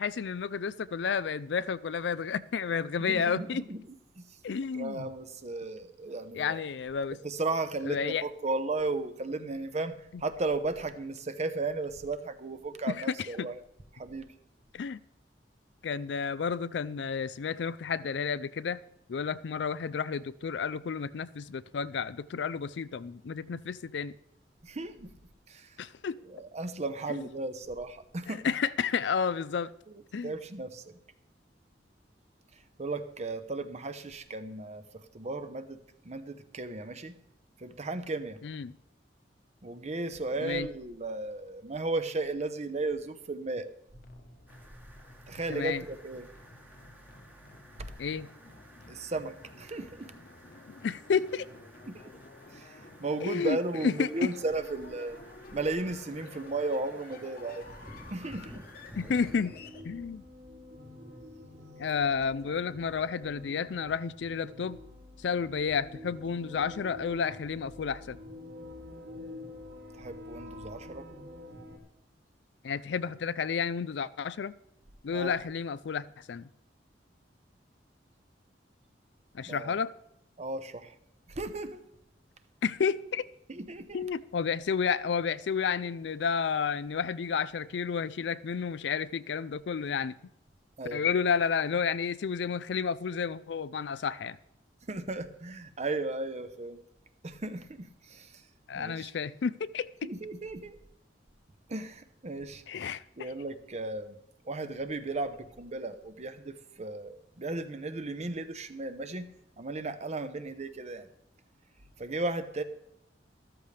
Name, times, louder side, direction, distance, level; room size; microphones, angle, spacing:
voice 1, 0.0-3.6 4.4-5.1 6.3-7.2 7.9-8.3 12.9-13.5 14.7-15.0 15.8-18.8 19.1-24.1 25.8-26.2 27.1-27.2 28.3-29.7 30.1-30.3 38.4-38.7 40.4-40.7 45.5-45.8 48.0-48.3 50.8-51.5 53.2-54.3 59.0-59.5 59.8-60.2 61.8-64.8 65.2-68.2 72.6-74.5 75.0-76.5 79.3-79.9 82.6-83.3 83.9-90.1 90.9-94.4 98.7-99.9 102.7-103.3, left 6 dB, 75° left, 0.4 m, -31 dB
voice 2, 3.1-3.8 4.7-6.6 7.2-13.6 13.9-14.3 24.6-25.1 25.5-25.7 26.3-28.4 30.2-31.0 32.8-37.1 37.6-38.4 39.6-43.7 45.3-46.3 47.8-47.9 48.9-50.1 51.9-52.1 52.5-55.2 55.5-57.6 58.1-58.6 69.9-71.1 75.1-75.3 79.5-79.8 80.4-80.9 81.3-81.8 83.5-84.1 90.8-91.0 94.9-96.8 97.2-98.4 98.8-99.1 100.0-100.8 101.7-102.6 103.2-104.2 104.5-109.3 109.6-111.1 112.0-112.6, right 2 dB, 40° right, 0.8 m, -35 dB
sound 1, 43.9-59.8, left 3 dB, 55° left, 1.2 m, -51 dB
sound 2, 44.5-59.4, right 1 dB, 10° right, 1.1 m, -54 dB
sound 3, 59.0-71.8, left 2 dB, 80° right, 2.5 m, -47 dB
13.5 x 13.5 x 3.3 m
head